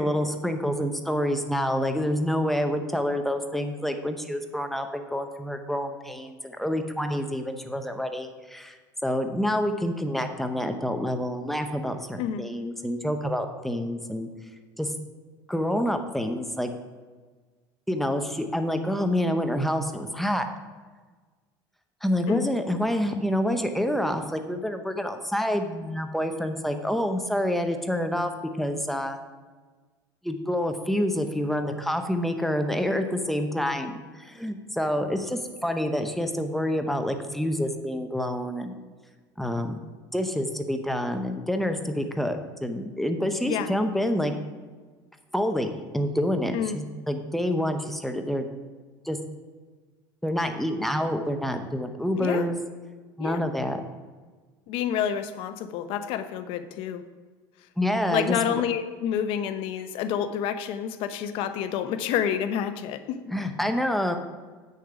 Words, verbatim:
little sprinkles and stories now. Like, there's no way I would tell her those things, like, when she was growing up and going through her growing pains and early twenties even, she wasn't ready. So now we can connect on that adult level and laugh about certain mm-hmm. things and joke about things and just grown up things. Like, you know, she, I'm like, oh man, I went to her house and it was hot. I'm like, wasn't it, why, you know, why's your air off? Like, we've been working outside, and her boyfriend's like, oh, sorry, I had to turn it off because uh, you'd blow a fuse if you run the coffee maker and the air at the same time. So it's just funny that she has to worry about, like, fuses being blown and um, dishes to be done and dinners to be cooked. And it, But she's yeah. jump in, like, fully and doing it. Mm. She's, like, day one, she started, they're just... They're not eating out. They're not doing Ubers. Yeah. None yeah. of that. Being really responsible. That's got to feel good, too. Yeah. Like, not only moving in these adult directions, but she's got the adult maturity to match it. I know.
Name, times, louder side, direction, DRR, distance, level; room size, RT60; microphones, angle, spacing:
voice 1, 0.0-8.8 9.0-14.3 14.8-14.9 15.5-16.7 17.9-20.5 22.0-28.3 28.6-29.2 30.2-38.8 39.4-39.8 40.1-44.3 45.3-45.7 45.9-48.5 49.0-49.2 50.2-52.6 53.2-53.8 57.8-58.6 63.3-64.2, equal, ahead, 6 dB, 0.8 m, -27 dB
voice 2, 52.2-52.5 53.2-53.4 54.7-57.0 58.1-63.2, left 9 dB, 70° left, 10 dB, 0.8 m, -28 dB
8.5 x 6.7 x 5.0 m, 1.4 s
cardioid pair, 125°, 10 cm